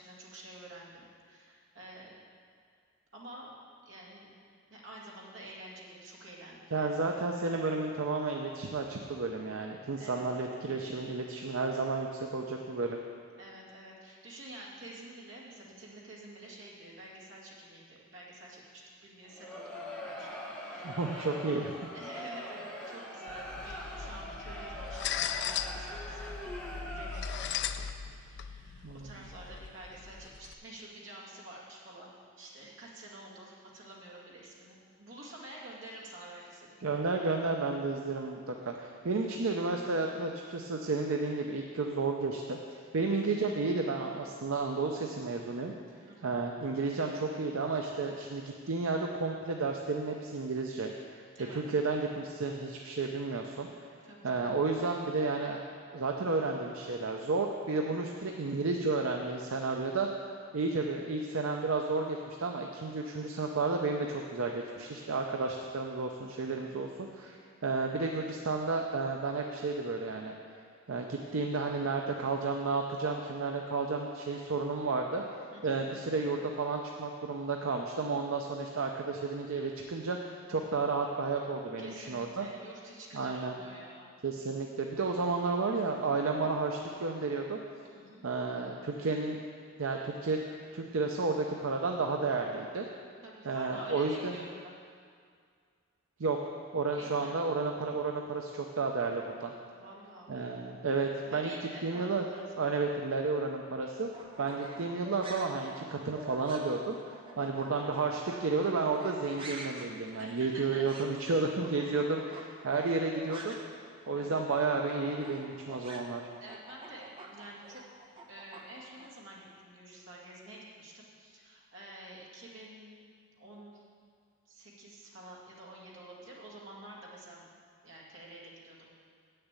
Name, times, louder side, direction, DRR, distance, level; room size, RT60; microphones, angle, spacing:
voice 1, 0.0-2.1 3.1-3.6 3.9-4.3 4.7-6.9 10.0-10.3 13.4-20.3 20.5-21.3 21.9-26.5 26.8-36.8 43.0-43.1 46.1-46.4 51.3-51.6 54.0-54.5 66.6-66.9 75.5-75.9 80.5-80.8 81.8-84.1 87.9-88.2 93.2-94.7 96.9-97.4 99.6-100.7 101.2-102.4 110.1-111.0 114.1-114.3 116.4-117.8 118.3-123.8 124.5-127.5 127.8-128.9, right 1 dB, 60° right, -4 dB, 2.1 m, -49 dB
voice 2, 6.7-13.0 20.8-21.7 28.8-29.1 36.8-42.6 42.9-45.7 46.2-51.2 51.5-53.7 54.2-55.6 55.9-60.1 60.5-70.3 70.9-75.2 75.6-82.5 83.1-83.6 84.2-87.6 88.2-89.4 89.8-90.4 90.7-92.9 93.5-94.4 96.2-96.4 96.7-99.5 100.3-101.5 101.8-102.2 102.6-104.1 104.4-113.6 114.1-116.2, right 3 dB, 80° right, 2 dB, 0.6 m, -32 dB
Crowd, 19.2-27.7, equal, 5° left, 1.1 m, -43 dB
sound 1, 23.3-30.5, left 8 dB, 55° left, 0.4 m, -39 dB
sound 2, 104.0-113.8 114.0-119.1, right 2 dB, 25° right, 0.8 m, -48 dB
8.2 x 6.7 x 8.2 m, 2.1 s
head